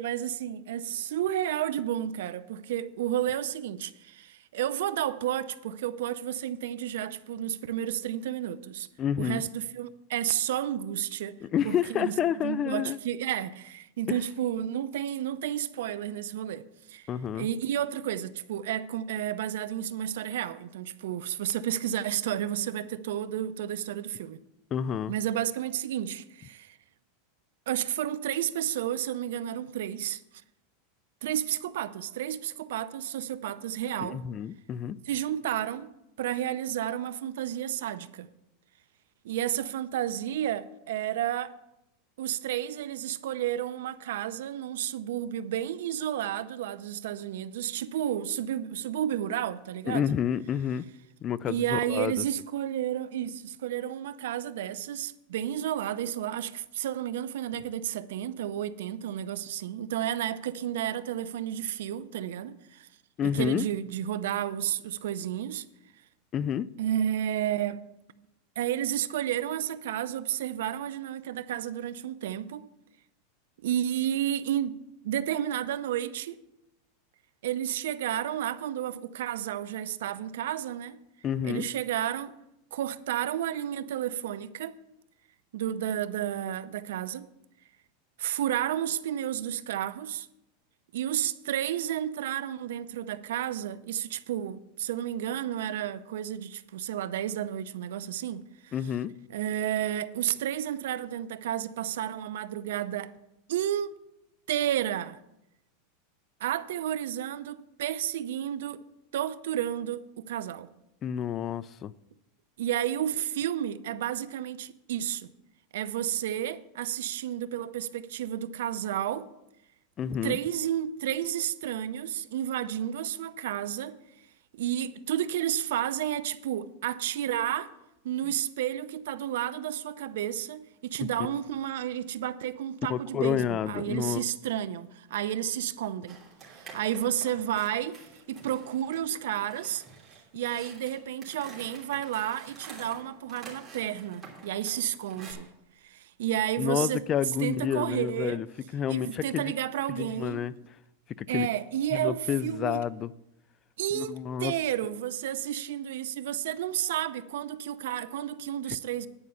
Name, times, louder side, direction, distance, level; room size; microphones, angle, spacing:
voice 1, 0.0-8.9 9.2-11.4 11.6-12.2 12.4-17.1 17.3-24.4 25.1-26.8 27.7-30.2 31.2-34.2 35.1-35.9 36.2-38.3 39.2-41.5 42.2-50.0 51.5-62.9 63.2-65.6 66.8-67.8 68.6-72.6 73.6-74.7 75.0-76.4 77.4-81.0 81.4-82.3 82.7-84.7 85.5-87.2 88.2-90.3 90.9-98.7 99.3-103.1 103.5-103.9 104.5-105.2 106.4-108.8 109.1-110.7 112.6-115.3 115.7-119.3 120.2-123.9 124.5-127.7 128.0-136.2 136.5-138.0 138.3-139.8 140.3-145.5 145.8-147.0 147.4-148.4 148.9-150.5 151.3-152.8 153.8-159.1, right 11 dB, 80° right, 0.6 m, -31 dB
voice 2, 9.0-9.4 11.5-13.0 14.1-14.2 17.1-17.5 24.7-25.1 34.0-35.0 49.9-50.9 51.2-52.2 63.2-63.7 66.3-66.7 81.2-81.7 98.7-99.1 111.0-111.9 120.0-120.4 131.2-131.3 132.9-134.3 146.6-148.5 148.7-149.5 150.0-150.5 151.2-151.5 151.9-153.1 153.9-154.5, left 9 dB, 30° left, 0.3 m, -29 dB
sound 1, 136.1-145.3, right 5 dB, 20° right, 3.1 m, -49 dB
9.8 x 5.3 x 7.9 m
supercardioid pair, 150°, 0 cm